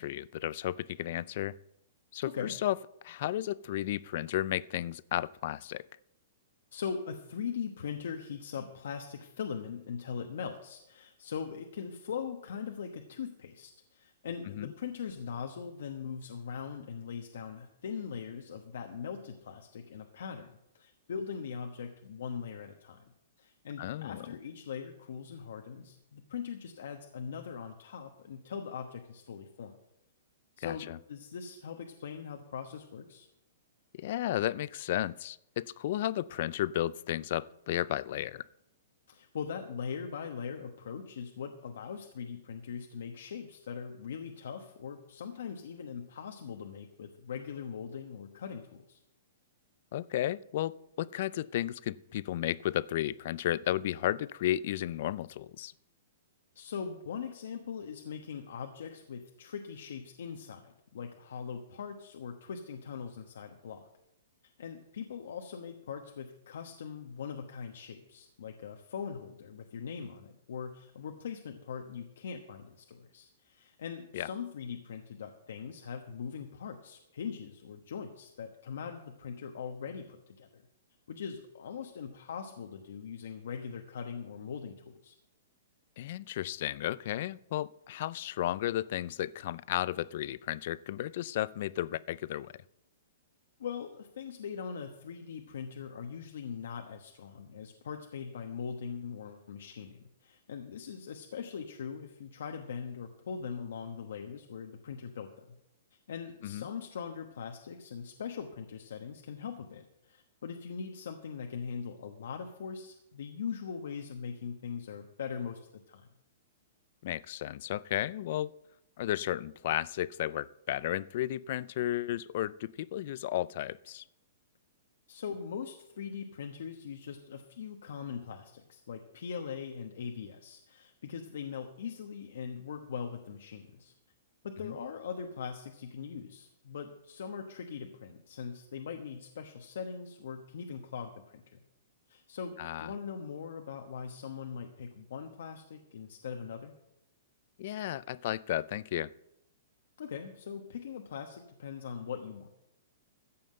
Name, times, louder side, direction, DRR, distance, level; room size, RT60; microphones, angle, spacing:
voice 1, 0.0-1.6 2.1-2.8 3.0-5.9 14.6-14.7 23.8-24.3 30.6-31.0 33.9-38.5 49.9-55.7 74.1-74.3 86.0-92.5 106.4-106.7 117.0-118.5 119.0-124.0 134.6-134.8 142.6-142.9 147.6-149.1, left 13 dB, 50° left, 20 dB, 0.4 m, -33 dB
voice 2, 6.7-23.0 23.4-29.8 30.6-33.3 39.1-49.0 56.5-63.9 64.6-80.6 81.1-85.1 93.6-105.5 105.9-116.1 125.1-133.9 134.4-141.4 142.1-146.7 150.0-152.5, left 6 dB, 75° left, 4 dB, 1.1 m, -41 dB
14.5 x 5.7 x 7.7 m, 0.84 s
hypercardioid pair, 160°, 0 cm